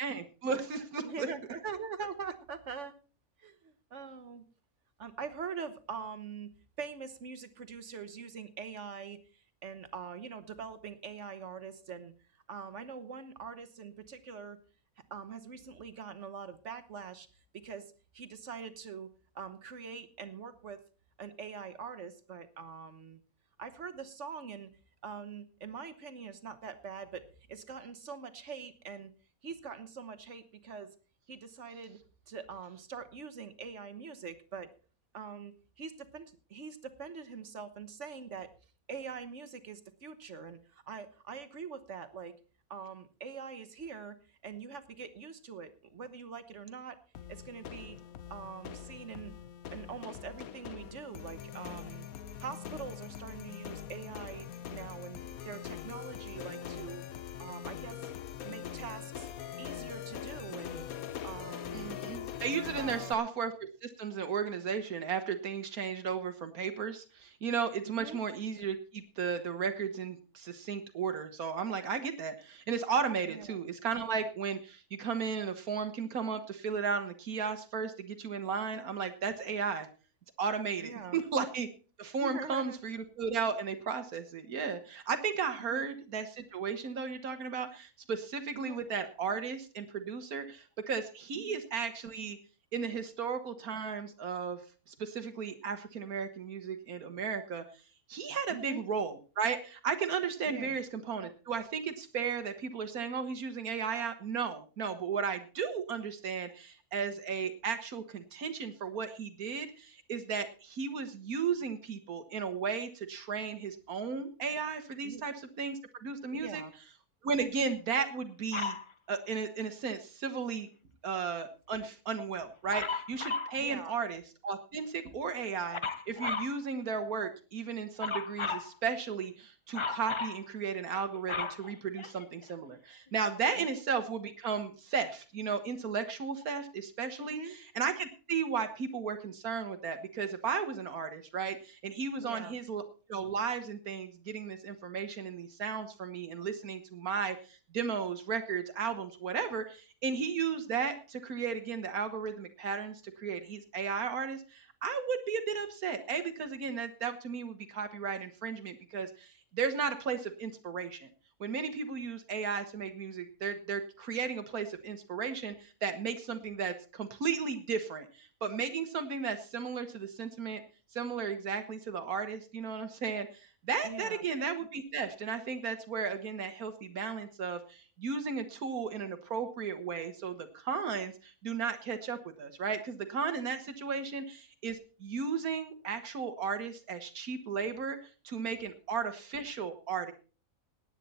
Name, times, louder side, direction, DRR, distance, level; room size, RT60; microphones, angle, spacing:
voice 1, 0.0-1.3 61.7-63.5 63.8-79.9 80.4-81.7 82.0-92.4 92.7-94.6 95.0-97.6 98.1-116.6 117.2-118.8 119.1-120.7 121.0-125.8 126.1-137.4 137.7-142.8 143.1-161.1 161.4-170.6 170.9-190.1, right 6 dB, 80° right, 8 dB, 1.7 m, -35 dB
voice 2, 1.0-2.9 3.4-4.4 5.0-6.5 6.8-12.1 12.5-14.6 15.1-17.3 17.5-19.1 19.3-20.8 21.2-23.2 23.6-24.7 25.0-29.1 29.4-30.9 31.3-32.0 32.3-34.7 35.1-38.5 38.9-42.3 42.7-44.2 44.4-47.0 47.3-48.0 48.3-49.3 49.7-52.1 52.4-57.0 57.4-58.0 58.4-59.3 59.6-60.8 61.2-62.1 62.8-63.2 67.9-68.2 73.2-73.6 78.7-78.9 80.8-81.2 82.2-82.8 85.7-85.9 88.5-88.8 91.3-91.6 98.5-98.8 100.5-100.8 115.0-115.2 116.3-116.7 123.6-124.0 125.0-125.2 133.6-133.7 137.2-137.6 142.2-142.5 173.8-174.2, right 6 dB, 55° right, 11 dB, 1.5 m, -43 dB
sound 1, 47.1-63.1, left 9 dB, 75° left, 1.2 m, -43 dB
Dog, 118.5-118.9 122.7-123.6 125.7-126.5 128.0-128.7 129.7-130.4 130.9-132.4 133.2-133.3, left 4 dB, 35° left, 0.4 m, -35 dB
18.0 x 9.1 x 4.2 m, 0.36 s
omnidirectional pair, 1.5 m